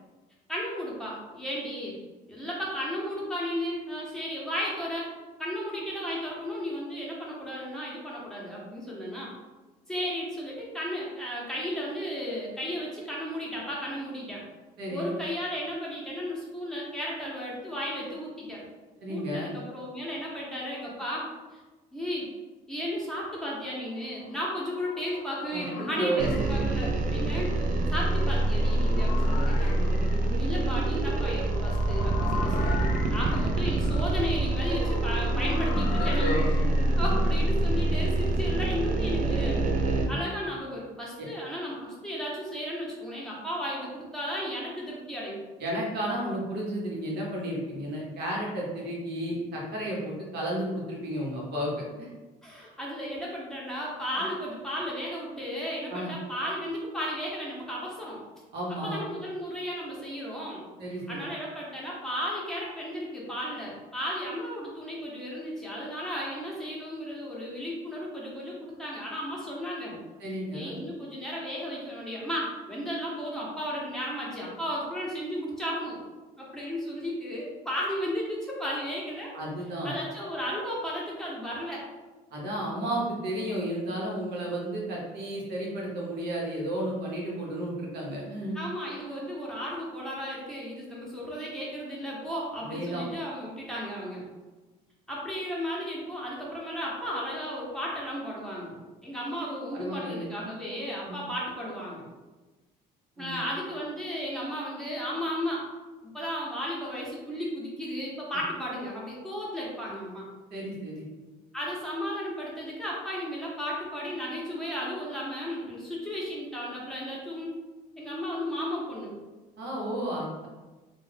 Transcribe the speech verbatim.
கண்ணு மூடுப்பா. ஏன்டி? இல்லப்பா கண்ணு மூடுப்பா நீனு. அ சரி வாய தொற. கண்ணு மூடிட்டு தான் வாய தொறக்கணும். நீ வந்து என்ன பண்ணக்கூடாதுன்னா, இது பண்ணக்கூடாது அப்படின்னு சொன்னேனா, சரின்னு சொல்லிட்டு கண்ணு அ கையில வந்து கைய வச்சு கண்ண மூடிட்டேன்ப்பா கண்ண மூடிட்டேன். சரி. ஒரு கையால என்ன பண்ணிட்டேன்னா, அந்த ஸ்பூன்ல கேரட் அல்வா எடுத்து வாயில எடுத்து ஊத்திட்டேன். சரிங்க. ஊட்டுனதுக்கப்புறம் மேல என்ன பண்ணிட்டாரு எங்க அப்பா, "ஏய் ஏன்னு சாப்பிட்டு பார்த்தியா நீனு? நான் கொஞ்சம் கூட டேஸ்ட் பார்க்கவே இல்ல. நானே அச்சச்சோ! டேஸ்ட் பார்க்கல" அப்படின்னு, "சாப்பிட்டு பார்த்தியாடி நீனு?" அப்படின்னு சொல்லி கேட்டாங்க. "இல்லப்பா நீ தான்ப்பா எனக்கு ஃபர்ஸ்ட்டு" அப்படின்னு சொல்லி சொன்னேன். "ஆக மொத்தம் நீ சோதனை மாரி வச்சு ப பயன்படுத்திட்டு இருக்க நீ" அப்படின்னு சொல்லிட்டு சிரிச்சு எல்லாம் இன்னுமே எனக்கு அழகா ஞாபகம் இருக்கு. ஃபர்ஸ்ட்டு ஆனா நான் ஃபர்ஸ்ட்டு ஏதாச்சும் செய்றேன்னு வச்சுக்கோங்களேன், எங்க அப்பா வாயில குடுத்தா தான் எனக்கு திருப்தி அடையும். எனக்கு ஆனா ஒண்ணு புரிஞ்சது. நீங்க என்ன பண்ணியிருப்பீங்கன்னு, கேரட்ட திருகி சர்க்கரைய போட்டு கலந்து குடுத்துருப்பீங்க உங்க அப்பாவுக்கு. அதுல என்ன பண்ணிட்டேன்னா, பால் கொஞ்சம் பால்ல வேக விட்டு என்ன ஆ. பண்ணிட்டேன், பாதி வெந்துட்டு பாதி வேகல. நமக்கு அவசரம். ஆமா. அப்பதானே முதல் முறையா நம்ம செய்றோம். சரி, சரி. அதனால என்ன பண்ணிட்டேன்னா, பாதி கேரட் வெந்திருக்கு பால்ல. பாதி அம்மாவோட துணை கொஞ்சம் இருந்துச்சு. அதனால என்ன செய்யணுங்கிறது ஒரு விழிப்புணர்வு கொஞ்சம் கொஞ்சம் குடுத்தாங்க. ஆனா அம்மா சொன்னாங்க, சரிங்க. "ஏய் இன்னும் கொஞ்சம் நேரம் வேக வைக்கணும்டி." "அம்மா வெந்ததெல்லாம் போதும். அப்பா வரதுக்கு நேரமாச்சு. அப்பா வரதுக்குள்ள செஞ்சு முடிச்சாகணும்." அப்படின்னு சொல்லிட்டு பாதி வெந்துருச்சு, பாதி வேகல. அதுதான். அதாச்சும் ஒரு அல்வா பதத்துக்கு அது வரல. அதான் அம்மாவுக்கு தெரியும். இருந்தாலும் உங்கள வந்து கத்தி சரிப்படுத்த முடியாது. ஏதோ ஒண்ணு பண்ணிட்டு போட்டுன்னு விட்டுருக்காங்க. ஆமா. இது வந்து ஒரு ஆர்வ கோளாறா இருக்கு. இது நம்ம சொல்றதே கேட்கறது இல்ல போ! அப்படின்னு அதேதான். சொல்லிட்டு அவங்க விட்டுட்டாங்க அவங்க. அப்படிங்கிற மாதிரி இருக்கும். அதுக்கப்புறமேல அப்பா அழகா ஒரு பாட்டெல்லாம் பாடுவாங்க. எங்க அம்மாவ உண்டு பரவாயில்லையே! பண்ணுறதுக்காகவே அப்பா பாட்டு பாடுவாங்க. அ ம். அதுக்கு வந்து எங்க அம்மா வந்து, "ஆமா, ஆமா. இப்பதான் வாலிப வயசு துள்ளி குதிக்குது. இப்ப பாட்டு பாடுங்க." அப்படி கோவத்துல இருப்பாங்க அம்மா. சரி, சரி. அத சமாதானப்படுத்துறதுக்கு அப்பா இனிமேலாம் பாட்டு பாடி நகைச்சுவை அதுவும் இல்லாம சிச்சுவேஷன் தகுந்தாப்புல ஏதாச்சும் எங்க அம்மா வந்து மாமா பொண்ணு. ஆ, ஓ!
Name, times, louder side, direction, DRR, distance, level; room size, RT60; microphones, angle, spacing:
voice 1, 0.5-2.0 2.3-5.1 5.4-9.3 9.9-14.4 14.9-18.6 19.1-21.6 21.9-22.3 22.7-27.5 27.9-29.9 30.4-36.4 37.0-39.6 40.1-45.4 52.4-58.2 58.8-60.6 61.1-70.0 70.5-76.0 76.4-79.3 79.8-81.8 88.5-94.3 95.1-102.1 103.2-105.7 106.1-110.3 111.5-117.5 118.0-119.1, equal, 5° left, -5 dB, 0.9 m, -34 dB
voice 2, 14.8-15.1 19.0-19.5 25.5-26.2 35.7-36.5 37.0-37.2 41.2-41.3 45.6-51.7 52.0-52.1 55.9-56.1 58.5-59.0 60.8-61.3 70.2-70.7 79.3-79.9 82.3-88.6 92.6-93.0 99.7-100.3 101.1-101.2 103.2-103.4 110.5-111.1 119.6-120.5, right 1 dB, 75° right, -3 dB, 1.0 m, -32 dB
sound 1, 24.0-37.4, left 6 dB, 85° left, 0.4 m, -41 dB
sound 2, 26.2-40.1, right 2 dB, 50° right, 0.4 m, -26 dB
2.4 x 2.3 x 3.3 m, 1.2 s
cardioid pair, 110°, 17 cm